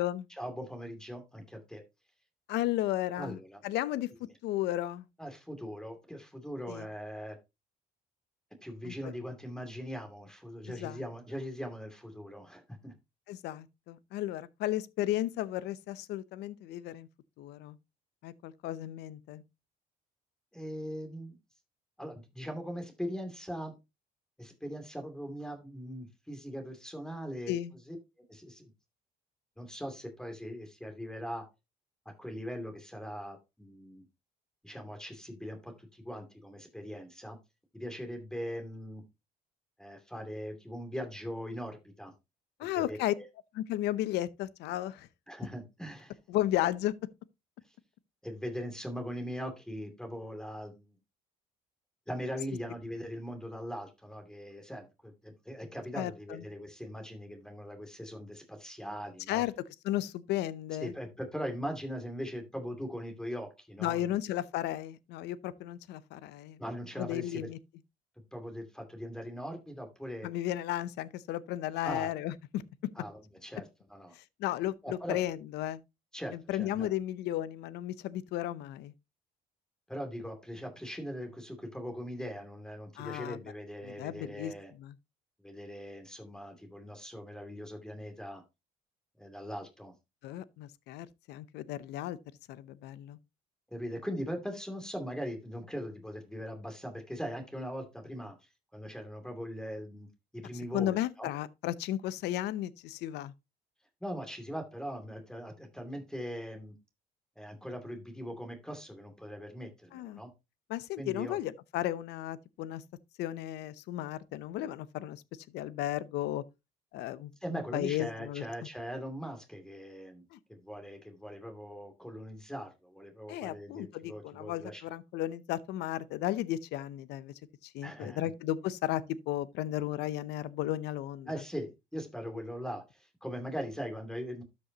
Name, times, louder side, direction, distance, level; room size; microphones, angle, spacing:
voice 1, 0.4-1.8 3.2-3.6 5.2-7.4 8.6-12.9 20.5-21.4 22.0-23.7 24.4-27.6 27.9-28.0 28.3-28.7 29.6-31.5 32.2-34.0 34.6-37.4 37.7-39.0 39.8-42.1 42.7-43.2 45.3-46.2 48.2-50.8 52.1-59.4 60.8-64.2 66.6-67.5 68.3-70.3 71.8-72.1 73.0-73.6 73.9-74.2 74.8-75.2 76.1-76.9 79.9-84.7 85.4-88.4 89.2-89.9 93.7-98.3 98.7-100.1 100.3-101.3 104.0-106.7 107.4-110.3 111.0-111.4 117.4-120.2 120.5-124.8 127.8-128.3 131.2-134.4, equal, 5° left, 2.5 m, -40 dB
voice 2, 2.5-3.4 3.6-4.1 4.4-5.1 6.7-6.9 8.8-8.9 10.7-11.0 13.3-17.1 17.4-17.8 18.2-19.4 27.5-27.7 42.6-43.1 43.5-45.1 46.3-46.9 55.9-56.4 59.3-59.5 59.8-60.9 63.8-66.6 67.0-67.6 70.2-72.6 74.2-75.8 76.3-78.9 83.0-83.4 83.8-84.5 84.8-84.9 90.2-92.2 92.5-93.2 100.7-103.3 109.9-110.2 110.7-112.8 113.2-115.2 115.5-116.4 116.9-118.4 120.3-120.4 123.3-127.3 127.6-131.3, left 13 dB, 80° left, 0.7 m, -34 dB
12.5 x 5.4 x 2.8 m
cardioid pair, 110°, 17 cm